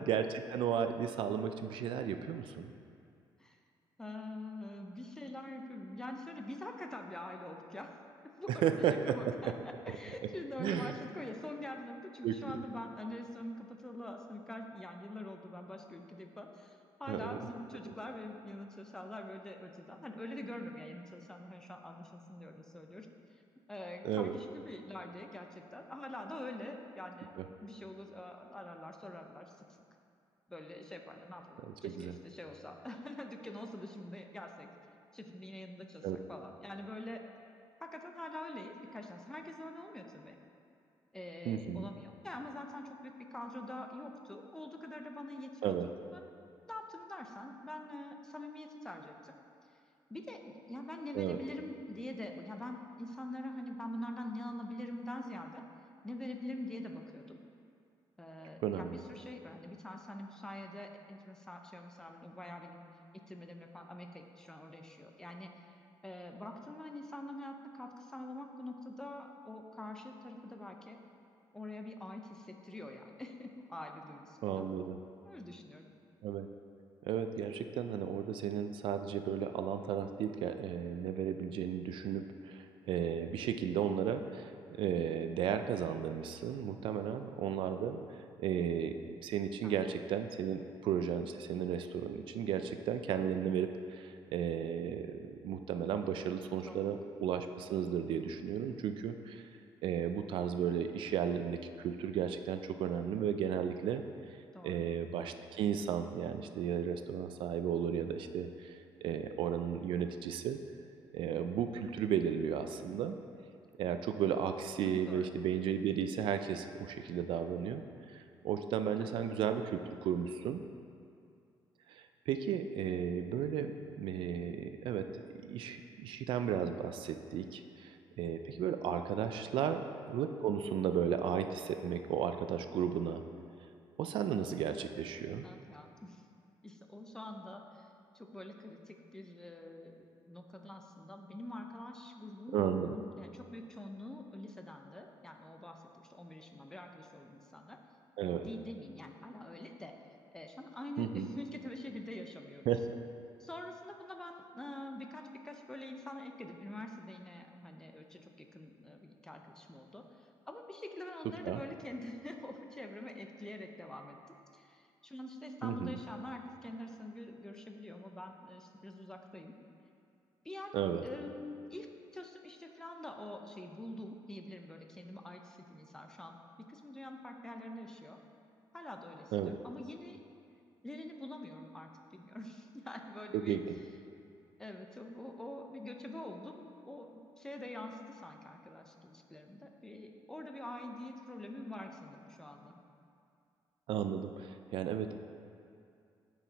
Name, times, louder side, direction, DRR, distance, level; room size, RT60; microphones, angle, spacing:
voice 1, 0.0-2.7 8.5-9.2 9.4-9.5 10.6-10.9 12.2-12.4 17.1-17.4 17.9-18.0 24.0-24.4 27.4-27.5 31.8-32.1 36.0-36.2 41.5-41.9 45.6-45.9 51.1-51.4 58.6-59.0 74.4-75.0 76.2-76.5 77.0-99.4 99.8-104.0 104.6-110.6 111.1-113.1 113.8-120.6 121.9-125.1 125.4-129.8 130.1-133.2 134.0-135.5 142.5-143.0 148.2-148.5 151.0-151.3 152.7-152.8 161.4-161.6 165.6-166.0 170.7-171.0 179.3-179.6 183.3-183.7 193.9-195.2, right 8 dB, 70° right, 8 dB, 0.4 m, -34 dB
voice 2, 4.0-7.9 8.4-23.1 23.7-27.3 27.6-29.6 30.5-31.4 31.8-34.7 35.1-37.2 37.8-40.4 41.1-46.3 46.7-49.4 50.1-55.6 56.0-57.4 58.2-62.8 63.3-65.7 66.0-71.0 71.5-74.7 75.2-75.9 89.6-89.9 96.6-96.9 104.5-104.8 114.8-115.3 119.0-119.1 129.6-129.8 135.4-136.2 136.6-137.9 138.1-139.9 140.3-147.8 148.3-149.9 150.3-152.7 153.4-164.2 164.5-169.5 170.4-170.8 171.0-176.4 176.7-178.2 178.7-180.2 180.8-183.6 184.6-192.8, left 1 dB, 5° left, 3 dB, 0.5 m, -46 dB
8.9 x 4.8 x 4.0 m, 2.4 s
cardioid pair, 155°, 9 cm